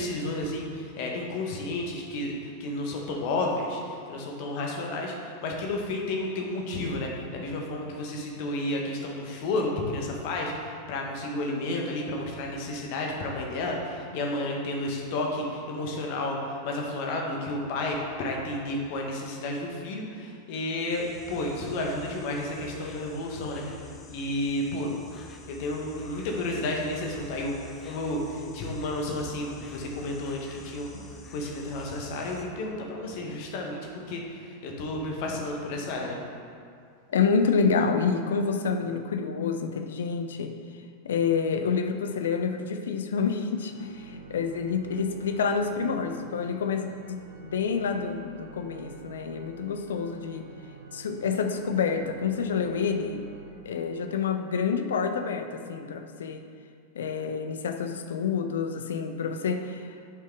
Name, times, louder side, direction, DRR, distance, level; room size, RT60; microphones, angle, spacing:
voice 1, 0.0-24.9 25.5-36.2, left 2 dB, 45° left, 0 dB, 1.5 m, -32 dB
Insect, 20.9-32.4, left 2 dB, 25° left, 1.0 m, -48 dB
voice 2, 37.1-40.5 41.0-47.2 47.5-50.5 50.9-53.3 53.6-56.5 56.9-59.9, left 5 dB, 65° left, 6 dB, 0.6 m, -28 dB
Organ, 43.5-54.3, right 5 dB, 65° right, 0.7 m, -48 dB
9.4 x 5.5 x 4.7 m, 2.3 s
figure-of-eight pair, 90°, 0 cm